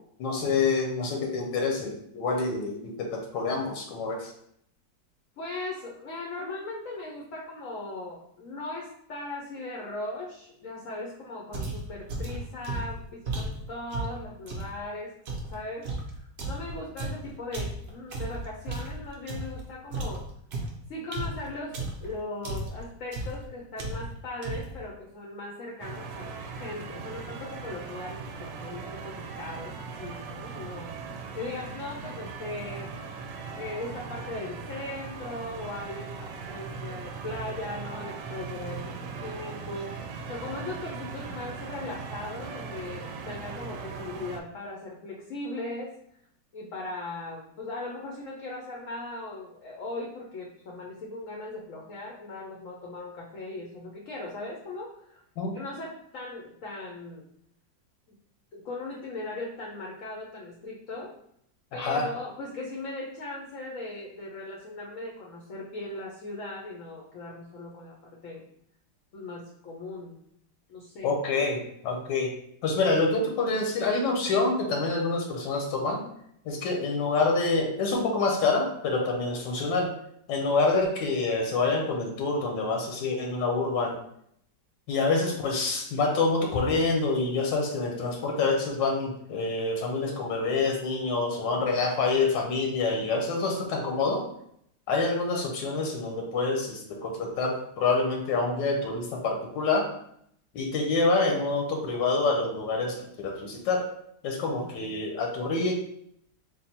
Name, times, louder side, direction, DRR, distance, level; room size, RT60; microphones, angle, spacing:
voice 1, 0.2-4.3 55.4-55.5 61.7-62.1 71.0-72.3 72.6-76.0 76.4-80.0 80.3-83.9 84.9-94.2 94.9-99.9 100.5-103.9 104.2-105.7, left 3 dB, 80° left, 1 dB, 1.3 m, -27 dB
voice 2, 5.4-15.1 15.5-20.2 20.9-32.9 33.2-45.9 46.5-55.2 55.5-57.2 58.1-58.2 58.5-61.1 61.7-68.5 69.1-70.2 70.7-71.1 91.4-91.9 104.4-104.9, left 2 dB, 65° left, -2 dB, 0.8 m, -39 dB
sound 1, 11.5-14.7 15.2-19.6 19.9-22.1 22.4-22.8 23.1-23.4 23.8-24.2 24.4-24.8, right 2 dB, 55° right, 0.7 m, -34 dB
sound 2, 25.8-44.4, right 5 dB, 90° right, 1.3 m, -39 dB
3.6 x 2.1 x 4.1 m, 0.71 s
omnidirectional pair, 1.9 m